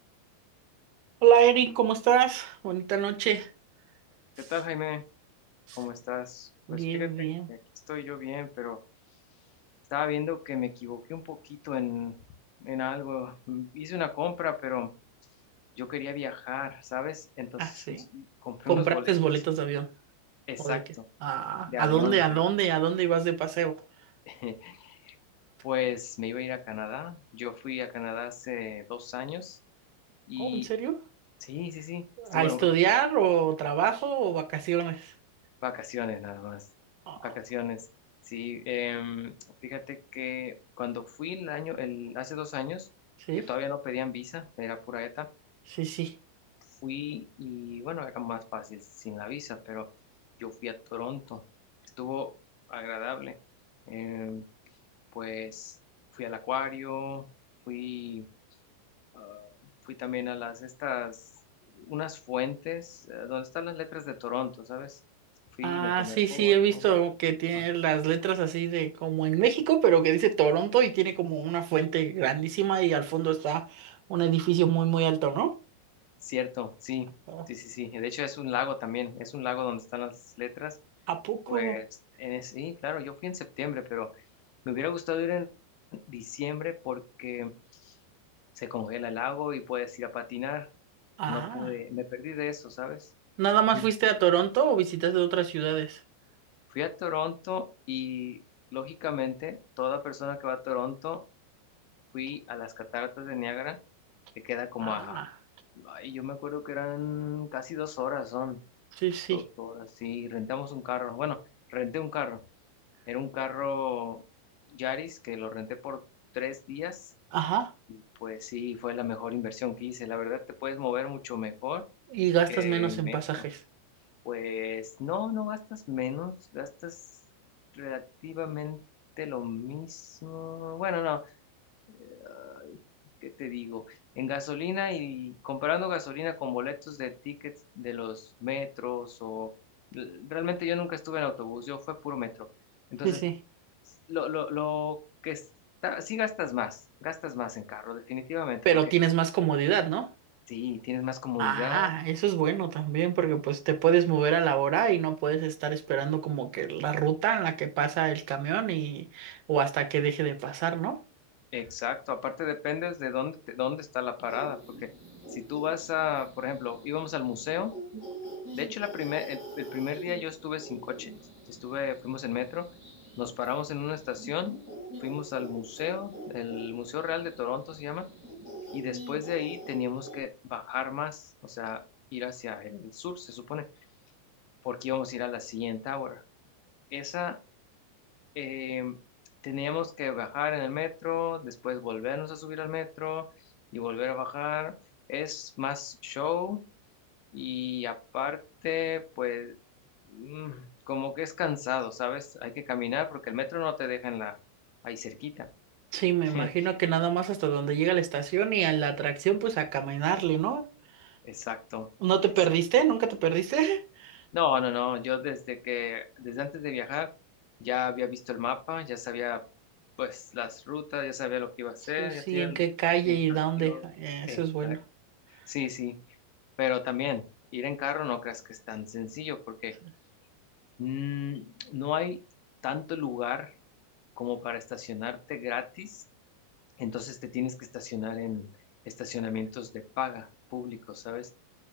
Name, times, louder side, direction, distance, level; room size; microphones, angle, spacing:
voice 1, 1.2-3.5 4.4-4.5 5.7-5.8 6.7-7.5 17.6-18.0 18.7-19.9 20.6-20.8 21.2-23.7 30.4-31.0 32.2-35.1 37.1-37.2 43.3-43.4 45.7-46.1 65.6-75.5 77.3-77.4 81.1-81.8 91.2-91.7 93.4-96.0 105.0-105.3 109.0-109.4 117.3-117.7 122.1-123.6 143.0-143.3 148.7-150.1 151.4-161.0 205.9-210.7 211.0-211.1 212.0-214.2 222.0-224.8, right 10 dB, 80° right, 2.5 m, -26 dB
voice 2, 4.4-5.0 5.8-7.1 7.5-7.6 7.9-8.8 9.9-11.4 11.6-12.2 12.6-14.9 15.8-19.1 20.5-20.9 21.7-22.4 24.3-25.2 25.6-29.6 30.3-30.7 31.4-32.0 32.3-32.9 35.6-36.7 37.2-37.8 38.3-39.4 39.6-42.9 43.4-45.3 46.8-49.9 50.4-51.4 52.0-52.3 52.7-53.3 53.9-54.4 55.2-55.8 56.1-57.3 57.7-58.3 59.1-59.5 59.9-61.2 61.8-65.0 65.6-66.8 76.2-77.1 77.5-80.8 81.5-81.9 82.2-84.1 84.7-85.5 85.9-87.9 88.6-90.7 91.3-93.1 93.7-93.8 96.7-98.4 98.7-101.2 102.1-103.8 104.4-105.3 105.8-108.6 109.3-111.4 111.7-112.4 113.1-114.2 114.7-116.0 116.3-117.1 118.2-121.8 122.5-123.2 124.3-127.0 127.7-128.8 129.2-131.3 131.9-132.8 133.2-139.5 139.9-142.5 142.9-143.2 144.1-145.0 145.2-145.4 145.8-148.6 150.5-151.9 161.5-164.9 165.3-167.7 168.5-171.2 171.5-172.7 173.2-174.6 175.0-178.1 178.7-181.8 182.1-183.6 184.6-186.2 186.9-187.4 188.4-189.0 189.4-193.3 193.7-194.7 195.1-196.6 197.3-199.6 200.1-204.4 204.8-205.5 206.3-206.8 211.2-211.9 214.3-217.1 217.6-219.5 220.0-222.6 223.1-223.9 224.3-224.8 225.5-226.0 226.6-227.2 227.5-229.7 230.8-232.2 232.6-233.5 234.2-236.0 236.8-238.5 238.9-241.3, left 10 dB, 80° left, 2.8 m, -34 dB
sound 1, 164.2-180.2, right 2 dB, 15° left, 3.4 m, -44 dB
9.7 x 5.0 x 2.3 m
omnidirectional pair, 5.3 m